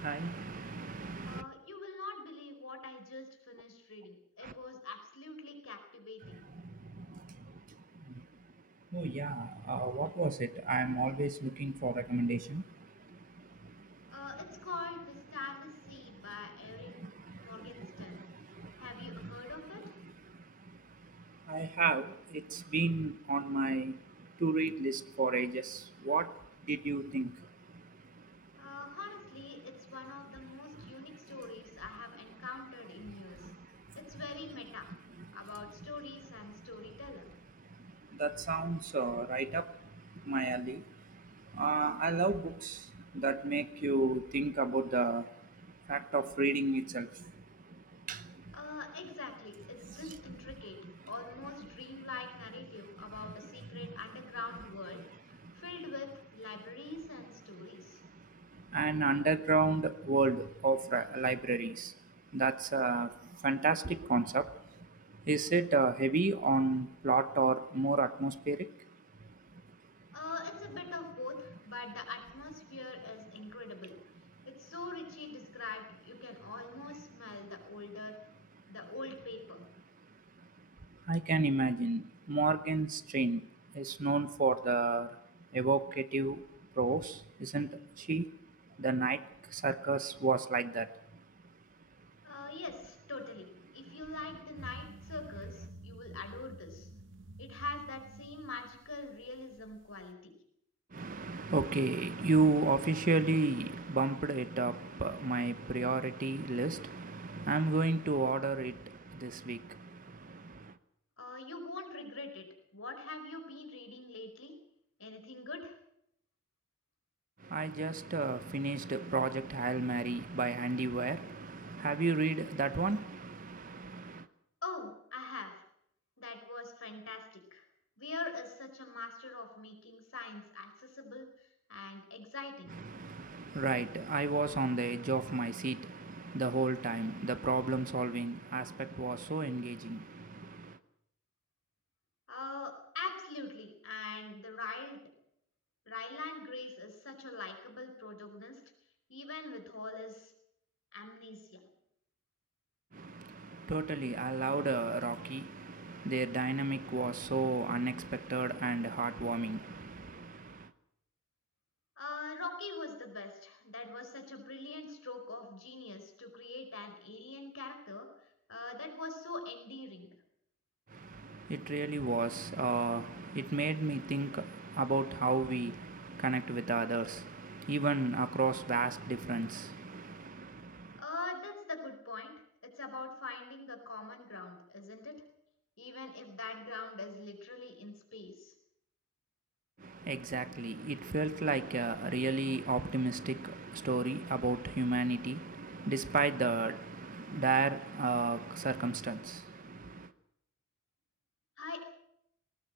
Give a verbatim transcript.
Hi. Uh, you will not believe what I just finished reading. It was absolutely captivating. Oh yeah. Uh, what was it? I'm always looking for recommendation. Uh, it's called The Starless Sea by Erin Morgenstern. Have you heard of it? I have. It's been on my to-read list for ages. What did you think? Uh, honestly, it's one of the most unique stories I have encountered in years. It's very meta about stories and storyteller. That sounds uh, right up my alley. Uh, I love books that make you think about the fact of reading itself. Uh, exactly. It's this intricate, almost dreamlike narrative about a secret underground world filled with libraries and stories. An underground world of ra- libraries. That's a fantastic concept. Is it uh, heavy on plot or more atmospheric? Uh, it's a bit of both, but the atmosphere is incredible. It's so richly described, you can almost smell the older, the old paper. I can imagine. Morgan Strain is known for the evocative prose, isn't she? The Night Circus was like that. Uh, yes, totally. If you like the night circus, you will adore this. It has that same magical realism quality. Okay, you officially bumped it up uh, my priority list. I'm going to order it this week. Uh, you won't regret it. What have you been reading lately? Anything good? I just uh, finished Project Hail Mary by Andy Weir. Have you read that one? Oh, I have. That was fantastic. Weir is such a master of making science accessible and exciting. Right, I was on the edge of my seat the whole time. The problem solving aspect was so engaging. Uh, absolutely. And the Ryland, Ryland Grace is such a likable protagonist, even with all his amnesia. Totally, I loved uh, Rocky. Their dynamic was so unexpected and heartwarming. Uh, Rocky was the best. That was such a brilliant stroke of genius to create an alien character uh, that was so endearing. It really was. Uh, it made me think about how we connect with others, even across vast difference. Uh, that's the good point. It's about finding a common ground, isn't it? Even if that ground is literally in space. Exactly. It felt like a really optimistic story about humanity despite the dire uh, circumstance. I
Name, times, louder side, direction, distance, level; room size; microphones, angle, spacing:
voice 1, 0.0-1.4 4.4-4.5 6.3-8.3 8.9-14.2 16.0-16.3 16.7-28.7 30.7-31.4 33.0-34.0 35.2-35.4 36.5-36.9 37.6-48.6 49.8-50.4 50.8-50.9 53.2-54.0 55.0-55.1 55.4-55.6 57.6-70.1 74.4-74.5 80.4-88.3 88.8-91.2 93.9-94.0 100.9-110.7 117.4-124.3 132.7-140.8 152.9-160.7 170.9-181.0 189.8-200.1, right 3 dB, 40° right, 0.9 m, -33 dB
voice 2, 1.2-6.4 14.1-17.0 17.4-18.3 18.8-20.0 28.6-33.5 34.1-34.9 35.3-37.3 48.5-50.8 51.1-55.0 55.3-58.0 70.1-74.0 74.4-78.2 78.7-79.6 92.2-96.9 97.4-100.4 111.2-112.4 112.7-114.5 115.0-115.7 124.6-125.6 126.2-127.6 128.0-132.7 142.3-145.0 145.9-148.5 149.1-150.3 150.9-151.7 162.0-168.1 168.5-170.1 181.0-182.3 182.6-185.1 185.8-188.5 201.6-201.9, left 3 dB, 85° left, 4.8 m, -44 dB
sound 1, 94.6-100.1, right 1 dB, 65° right, 1.0 m, -51 dB
19.5 x 19.0 x 7.8 m
head